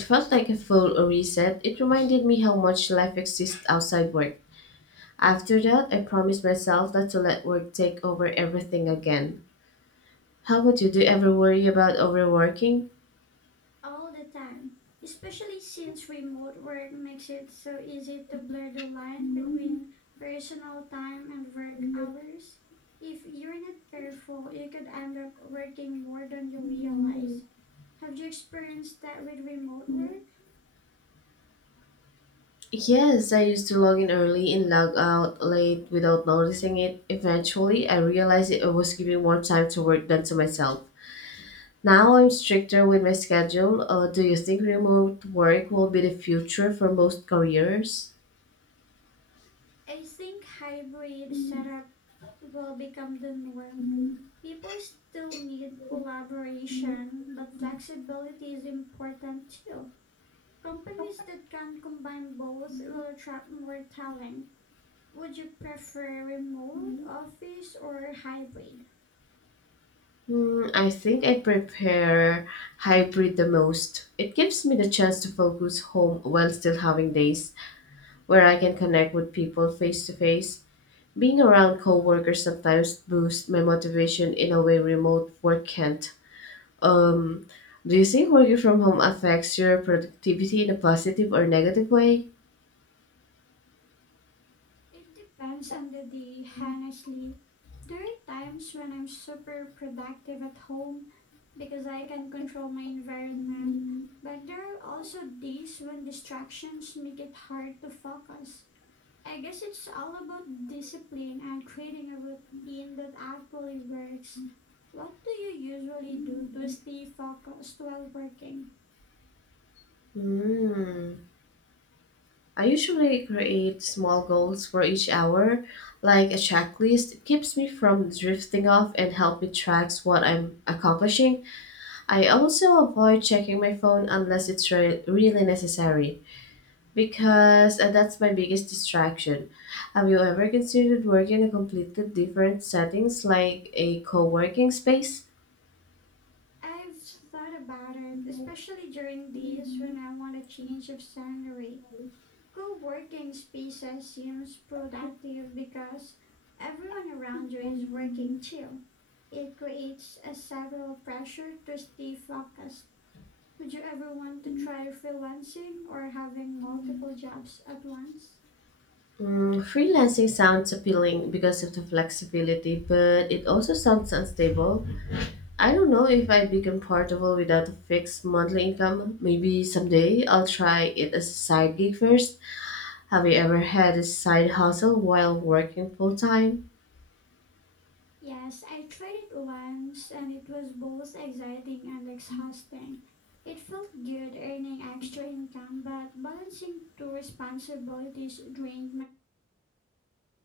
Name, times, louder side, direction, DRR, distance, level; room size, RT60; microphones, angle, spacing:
voice 1, 0.0-4.3 5.2-9.4 10.5-12.8 19.2-19.8 21.8-22.1 26.6-27.4 29.9-30.1 32.7-40.8 41.0-48.1 51.3-51.7 53.8-54.1 55.9-56.0 56.7-57.0 57.6-57.7 62.7-63.0 66.7-67.1 70.3-73.9 74.4-77.7 78.3-80.5 81.2-86.1 86.4-87.4 87.8-92.2 96.6-96.7 103.3-104.1 112.5-112.6 114.4-114.5 116.1-116.7 120.1-121.2 122.6-136.5 137.0-145.2 148.1-148.5 149.3-150.0 150.6-150.7 151.9-152.1 157.6-158.4 164.5-164.7 166.6-167.1 169.2-175.3 175.6-177.6 177.9-186.6 192.3-192.4, left 3 dB, 70° left, 6 dB, 0.5 m, -23 dB
voice 2, 13.8-14.7 15.0-22.6 23.0-27.4 28.0-30.2 49.9-51.8 52.4-53.9 54.4-59.9 60.6-64.4 65.1-68.8 94.9-97.3 97.8-101.2 101.5-104.0 104.2-108.6 109.2-112.4 112.6-114.4 114.9-118.7 146.6-151.8 152.5-156.1 156.6-158.8 159.3-162.8 163.6-168.4 188.2-193.0 193.4-199.0, left 3 dB, 85° left, 2 dB, 1.1 m, -40 dB
2.7 x 2.1 x 3.5 m, 0.28 s
head